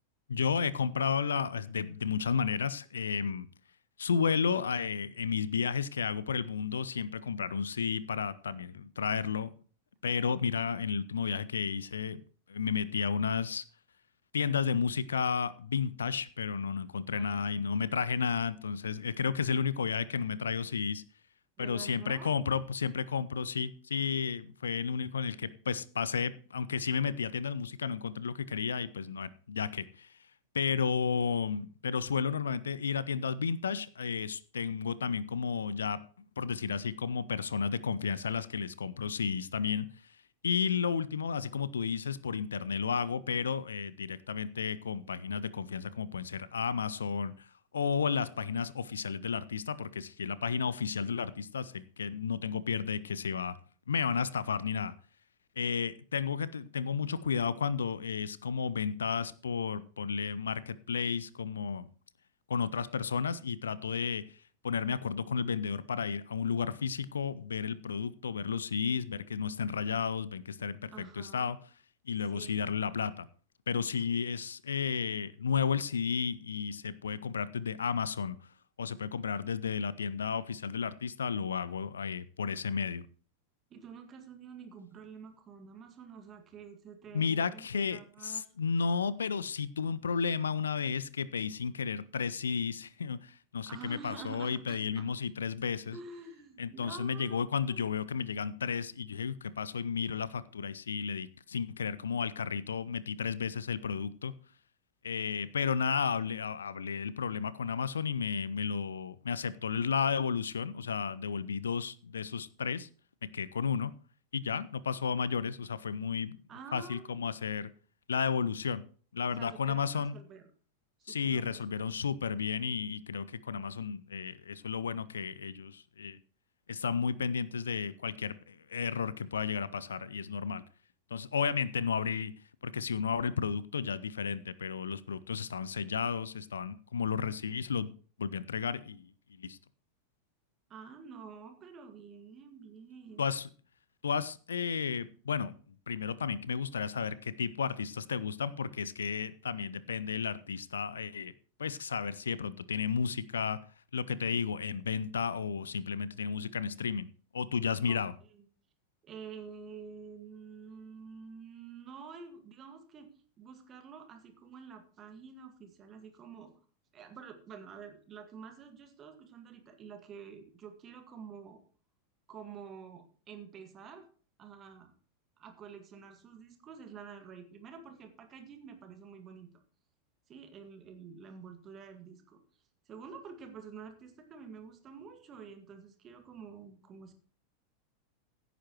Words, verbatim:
Yo he comprado la, de, de muchas maneras. Em, suelo eh, en mis viajes que hago por el mundo siempre comprar un C D para también traerlo. Pero mira, en el último viaje que hice me metí a unas tiendas de música vintage, pero no, no encontré nada y no me traje nada. Entonces eh, creo que es el único viaje que no me traigo C Ds. ¿De Pero siempre verdad? compro, siempre compro, sí, sí, fue el único en el que pues pasé, aunque sí me metí a tiendas de música, no encontré lo que quería y pues no, ya que pero, pero suelo normalmente ir a tiendas vintage. Eh, tengo también como ya, por decir así, como personas de confianza a las que les compro C Ds también. Y lo último, así como tú dices, por internet lo hago, pero eh, directamente con páginas de confianza como pueden ser Amazon o las páginas oficiales del artista, porque si es la página oficial del artista, sé que no tengo pierde de que se va, me van a estafar ni nada. Eh, tengo que te- tengo mucho cuidado cuando es como ventas por ponle marketplace como con otras personas y trato de ponerme de acuerdo con el vendedor para ir a un lugar físico, ver el producto, ver los C Ds, ver que no estén rayados, ver que estén en perfecto Ajá, estado y luego sí sí. darle la plata. Pero si es eh, nuevo el C D y se puede comprar desde Amazon o se puede comprar desde la tienda oficial del artista, lo hago eh, por ese medio. ¿Y tú nunca has tenido ningún problema con Amazon? O sea, que se te deje Mira de que entregar. s- no, pero sí tuve un problema una vez que pedí sin querer tres C Ds. No sé qué me pasó y pedí el mismo Ah. C D tres veces. Entonces me llegó y No. cuando yo veo que me llegan tres y yo dije, ¿qué pasó? Y miro la factura y sí, le di sin querer como al carrito, metí tres veces el producto. Eh, pero nada, hablé, ha- hablé del problema con Amazon y me, me lo, me aceptó la devolución, o sea, devolví dos de esos tres, me quedé con uno y ya, no pasó a mayores, o sea, fue muy fácil Ah, como hacer la devolución. La o sea, verdad, eso con te lo Amazon resolvieron. Súper sí rápido. resolvieron súper bien y, y creo que con Amazon eh, eso es lo bueno que ellos eh, están muy pendientes de cualquier error que pueda llegar a pasar y es normal. Entonces, obviamente no abrí, porque si uno abre el producto ya es diferente, pero los productos estaban sellados, estaban como los recibí, se los volví a entregar y, y listo. Ah, no, pero bien, Tú bien. has, tú has eh, bueno, primero también que me gustaría saber qué tipo de artistas te gustan, porque es que también depende del artista, eh, pues saber si de pronto tiene música, lo que te digo, en venta o simplemente tiene música en streaming, o tú ya has Ok. mirado. Eh, mm, no, hay- digamos que buscarlo así como en la página oficial, así como, eh, pero, bueno, a ver, la que más yo estoy escuchando ahorita y la que yo quiero como, como empezar a, a coleccionar sus discos es Lana del Rey. Primero porque el packaging me parece muy bonito, ¿sí? El, el- la envoltura del disco. Segundo porque pues es una artista que a mí me gusta mucho y entonces quiero como, como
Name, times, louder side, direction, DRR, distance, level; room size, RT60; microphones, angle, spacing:
voice 1, 0.3-3.5 4.0-9.5 10.0-12.2 12.5-13.6 14.3-21.0 21.6-30.1 30.5-36.0 36.4-39.9 40.4-47.5 47.7-53.6 53.9-54.9 55.6-61.9 62.5-64.2 64.6-71.6 72.1-73.3 73.7-78.4 78.8-83.0 87.1-96.0 96.6-104.3 105.0-112.9 113.3-113.9 114.3-116.4 116.7-117.7 118.1-118.8 119.1-120.2 121.1-126.2 126.7-130.6 131.1-132.3 132.6-137.9 138.2-139.6 143.2-143.5 144.0-145.5 145.9-151.3 151.6-153.6 153.9-157.1 157.3-158.1, left 6 dB, 70° left, 19 dB, 0.5 m, -32 dB
voice 2, 17.1-17.5 21.6-22.3 70.9-71.5 72.3-72.7 83.7-88.5 93.6-95.1 95.9-97.4 97.7-97.8 116.5-117.2 119.3-120.5 121.0-121.6 140.7-143.3 157.9-158.0 158.3-158.5 159.0-163.1 163.4-166.5 166.9-171.6 172.3-174.1 174.4-174.9 175.4-179.5 180.3-182.4 182.9-187.1, right 6 dB, 30° right, 6 dB, 2.0 m, -49 dB
16.0 x 9.2 x 3.0 m, 0.42 s
figure-of-eight pair, 90°, 0 cm